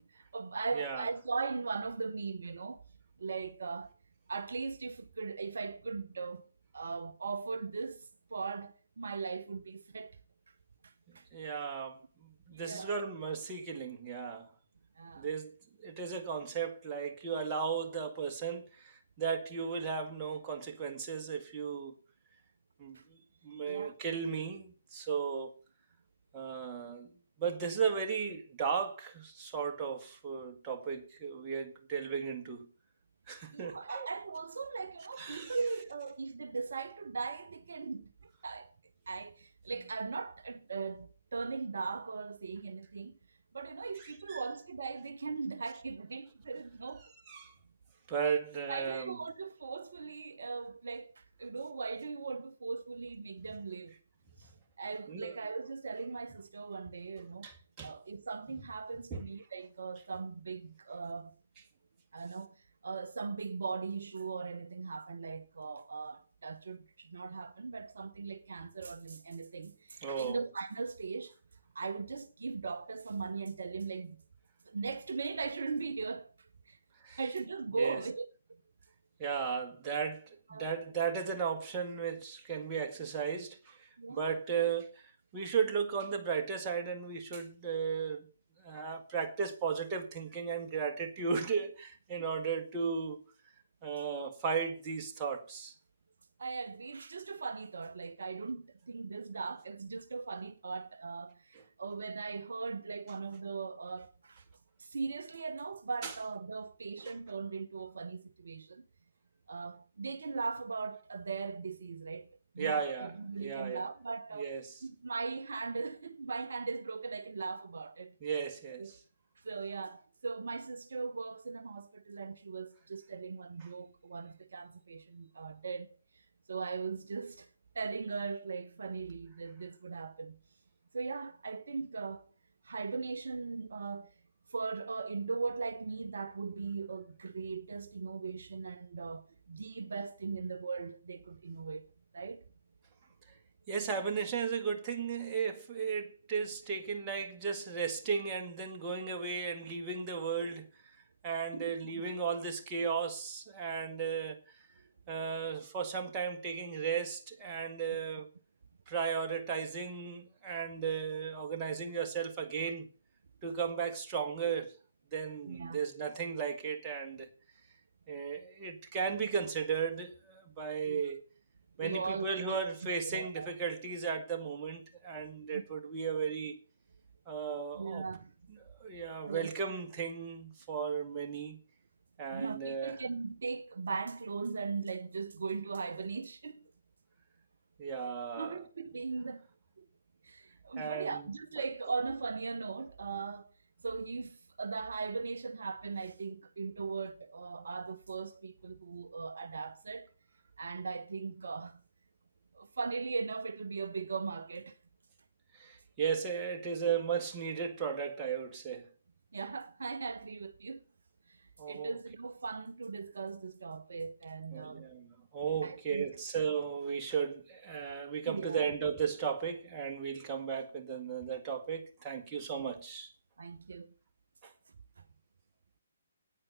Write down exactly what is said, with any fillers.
Uh, I I Yeah. saw in one of the meme, you know, like uh, at least if it could if I could uh, uh, offer this pod, my life would be set. Yeah, this is Yeah. called mercy killing. Yeah, Uh, this it is a concept like you allow the person that you will have no consequences if you mm, may yeah. kill me. So, uh, but this is a very dark sort of uh, topic we are delving into. Yeah, and, and also like you know, people uh, if they decide to die, they can. I, I like I'm not uh, uh, turning dark or saying anything, but you know, if people wants to die, they can die. Right? There is no. But Why do you um, want to forcefully uh, like you know? Why do you want to forcefully make them live? I like I was just telling my sister one day, you know, uh, if something happens to me, like uh, some big uh, I know uh, some big body issue or anything happened, like uh, uh, touch wood should not happen, but something like cancer or an- anything in the oh, final stage, I would just give doctor some money and tell him like next minute I shouldn't be here. I should just go yes. away. Yeah, that that that is an option which can be exercised, Yeah, but uh, we should look on the brighter side and we should uh, uh, practice positive thinking and gratitude in order to uh, fight these thoughts. I agree. It's just a funny thought. Like I don't think this dark. It's just a funny thought. Uh, uh, when I heard like one of the uh, seriously enough, but uh, the patient turned into a funny situation. Uh, they can laugh about uh, their disease, right? Yeah, Not yeah, everybody yeah, can yeah. laugh, but uh, Yes, if my hand my hand is broken, I can laugh about it. yes, So, yes. so yeah. So my sister works in an hospital, and she was just telling one joke. One of the cancer patient uh, did. So I was just telling her like funnily that this would happen. So yeah, I think uh, hibernation uh, for an introvert like me, that would be a greatest innovation and uh, the best thing in the world they could innovate, right? Yes, hibernation is a good thing if it is taken like just resting and then going away and leaving the world and uh, leaving all this chaos and uh, uh, for some time taking rest and uh, prioritizing and uh, organizing yourself again to come back stronger. Then Yeah. there's nothing like it, and uh, it can be considered by We many all people who are facing difficulties at the moment, and it would be a very uh, op- yeah. yeah, Like welcome thing for many. yeah, And people uh, can take bank loans and like just go into hibernation. yeah, Not paying the But yeah, and just like on a funnier note, uh, so if the hibernation happen, I think introvert uh, are the first people who uh, adapts it, and I think, uh, funnily enough, it will be a bigger market. yes, it is a much needed product, I would say. Yeah, I agree with you. It is you Okay. know fun to discuss this topic, and um, Yeah. I think Okay, so we should uh, we come to the yeah. end of this topic and we'll come back with another topic. Thank you so much. Thank you.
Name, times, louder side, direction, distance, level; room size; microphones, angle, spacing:
voice 1, 0.0-2.8 3.2-3.9 4.3-10.2 10.5-10.6 10.8-11.6 12.5-13.1 15.0-15.3 22.9-23.0 23.7-24.0 33.5-38.7 39.1-47.1 48.2-48.3 48.7-54.0 54.4-54.5 54.8-57.5 57.8-61.3 62.1-71.4 71.7-74.2 74.6-76.8 77.2-78.6 80.5-80.7 84.0-84.3 96.4-104.4 104.8-108.8 109.5-112.3 112.5-114.5 114.8-118.1 118.8-119.0 119.4-127.5 127.7-130.3 130.9-132.3 132.6-134.1 134.5-141.9 142.1-142.4 151.5-152.0 165.5-165.8 170.8-171.0 171.8-172.6 173.0-173.5 175.5-175.6 177.8-178.5 179.3-179.5 182.3-186.6 188.4-189.5 189.8-189.9 190.2-193.5 193.8-200.1 200.6-201.8 202.5-204.8 209.3-210.8 211.3-214.9 215.6-216.1 218.2-218.6 223.4-223.9 225.0-225.1, right 4 dB, 60° right, 0.7 m, -39 dB
voice 2, 0.7-1.1 11.1-14.5 15.2-15.5 15.8-21.9 22.8-25.5 26.3-27.1 27.4-32.7 33.3-34.1 35.2-35.6 44.0-44.4 47.3-47.5 48.1-49.2 55.1-55.4 57.4-57.9 59.1-59.2 70.0-70.4 77.0-77.2 77.7-78.0 79.2-88.3 88.6-93.2 93.8-95.7 106.0-106.1 107.1-107.2 112.6-113.1 113.4-113.8 114.4-114.8 118.2-119.0 143.7-150.7 151.2-154.4 155.1-158.3 158.9-162.9 163.4-164.8 165.1-167.3 168.1-171.2 171.8-176.6 177.3-178.0 178.6-181.6 182.2-183.0 187.8-188.6 190.8-191.2 205.5-208.9 211.6-211.9 214.5-223.1 224.4-224.5, right 6 dB, 20° right, 1.9 m, -35 dB
9.2 x 8.7 x 6.8 m
figure-of-eight pair, 135°, 0 cm